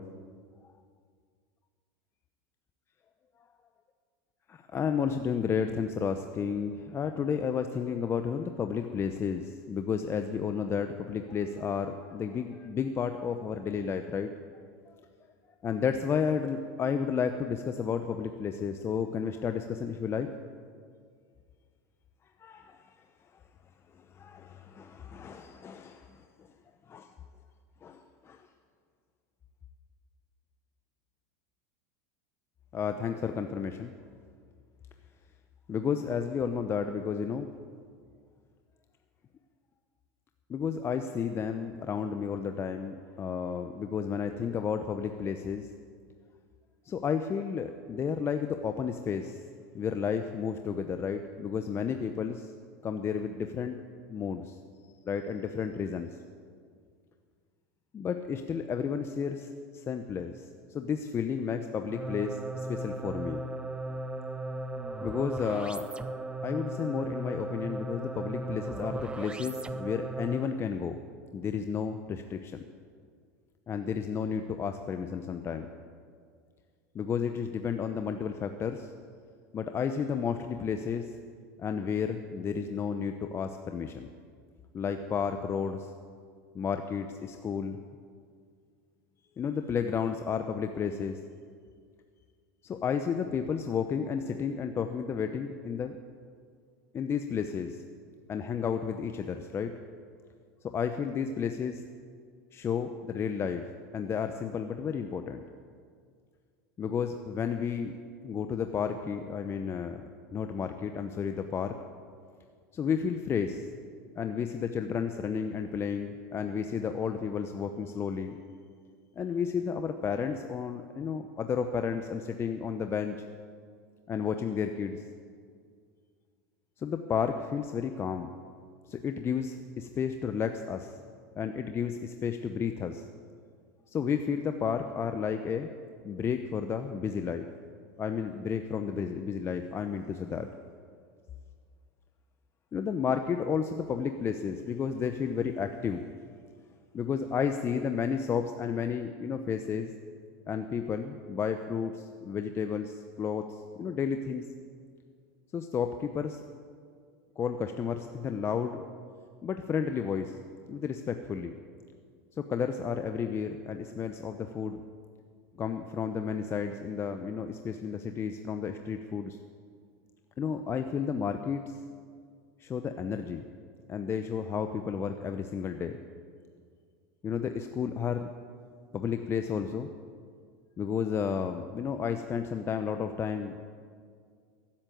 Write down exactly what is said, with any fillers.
I am also doing great. Thanks for asking. Uh, today I was thinking about you know, the public places because as we all know that public places are the big big part of our daily life, right? And that's why I would, I would like to discuss about public places. So can we start discussion if you like? Uh, thanks for confirmation. Because as we all know that because you know because I see them around me all the time uh, because when I think about public places, so I feel they are like the open space where life moves together, right? Because many people come there with different moods, right, and different reasons, but still everyone shares same place. So this feeling makes public place special for me because uh, I would say more in my opinion because the public places are the places where anyone can go. There is no restriction and there is no need to ask permission sometime because it is depend on the multiple factors. But I see the mostly places and where there is no need to ask permission, like park, roads, markets, school. You know the playgrounds are public places. So I see the peoples walking and sitting and talking the waiting in the in these places and hang out with each others, right? So I feel these places show the real life and they are simple but very important because when we go to the park, I mean uh, not market, I'm sorry, the park. So we feel fresh and we see the children running and playing and we see the old people walking slowly and we see the our parents on you know other of parents and sitting on the bench and watching their kids. So the park feels very calm, so it gives space to relax us and it gives space to breathe us. So we feel the park are like a break for the busy life, I mean break from the busy, busy life, I mean to say that. You know the market also the public places because they feel very active because I see the many shops and many you know faces and people buy fruits, vegetables, clothes, you know daily things. So shopkeepers call customers in a loud but friendly voice with respectfully. So colors are everywhere and smells of the food come from the many sides in the you know especially in the cities from the street foods. You know I feel the markets show the energy and they show how people work every single day. You know the school are public place also because uh, you know I spent some time, lot of time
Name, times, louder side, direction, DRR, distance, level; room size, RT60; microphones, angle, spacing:
voice 1, 4.6-14.3 14.9-15.0 15.6-20.3 22.4-22.8 24.0-26.2 26.9-27.0 27.8-27.9 28.3-28.4 32.7-33.9 35.7-37.5 40.5-45.7 46.8-49.4 49.7-52.5 52.8-53.8 54.1-54.6 55.1-56.1 57.9-63.4 65.0-65.9 66.4-71.0 71.3-72.6 73.7-75.7 76.9-78.9 79.5-81.1 81.6-84.1 84.7-85.9 86.5-87.8 89.4-91.2 92.6-96.0 96.9-97.8 98.3-99.8 100.7-101.8 102.5-105.4 106.8-107.9 108.2-110.1 110.3-111.8 112.7-113.7 114.2-118.4 119.2-123.2 124.1-125.0 126.8-128.3 128.9-131.0 131.4-133.1 133.9-135.7 136.0-137.5 138.0-140.5 142.7-146.0 146.9-149.9 150.5-154.5 155.5-156.4 157.4-158.8 159.4-160.4 160.7-161.5 162.4-164.8 165.6-169.4 170.4-171.8 172.6-173.4 173.9-176.0 177.2-178.3 178.9-179.9 180.8-183.5, left 6 dB, 30° left, 7 dB, 0.8 m, -32 dB
sound 1, 61.8-70.6, right 2 dB, 10° right, 0.6 m, -37 dB
15.5 x 8.7 x 9.2 m, 2.1 s
hypercardioid pair, 110°, 9 cm